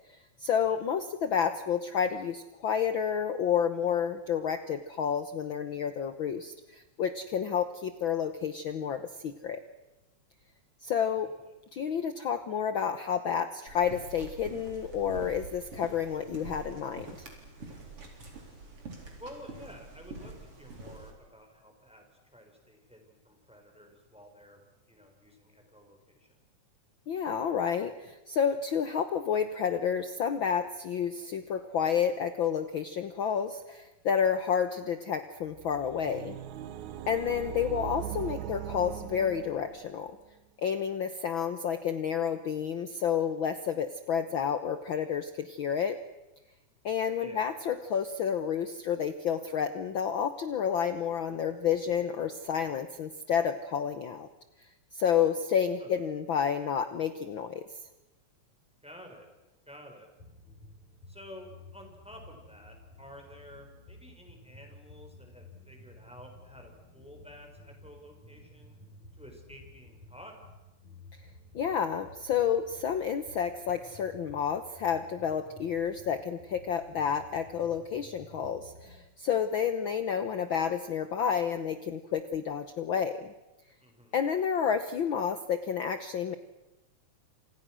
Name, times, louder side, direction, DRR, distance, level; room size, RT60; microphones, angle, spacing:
voice 1, 0.1-9.6 10.8-11.3 11.7-17.2 27.1-36.4 37.1-40.1 40.6-46.0 46.8-54.3 54.9-57.6 71.5-83.3 84.1-86.3, left 7 dB, 65° left, 10 dB, 1.3 m, -30 dB
voice 2, 11.1-11.5 19.2-22.0 22.3-24.6 24.9-26.4 36.9-37.3 47.2-47.4 55.8-55.9 58.8-59.3 59.7-60.1 61.1-68.8 69.2-70.3 83.8-84.2, equal, ahead, 2 dB, 5.4 m, -51 dB
sound 1, 13.7-21.1, right 3 dB, 50° right, 5.2 m, -46 dB
sound 2, 35.4-40.1, right 12 dB, 90° right, 2.6 m, -40 dB
sound 3, 60.2-79.0, left 1 dB, 80° left, 8.2 m, -53 dB
28.5 x 27.5 x 6.3 m, 1.0 s
omnidirectional pair, 3.3 m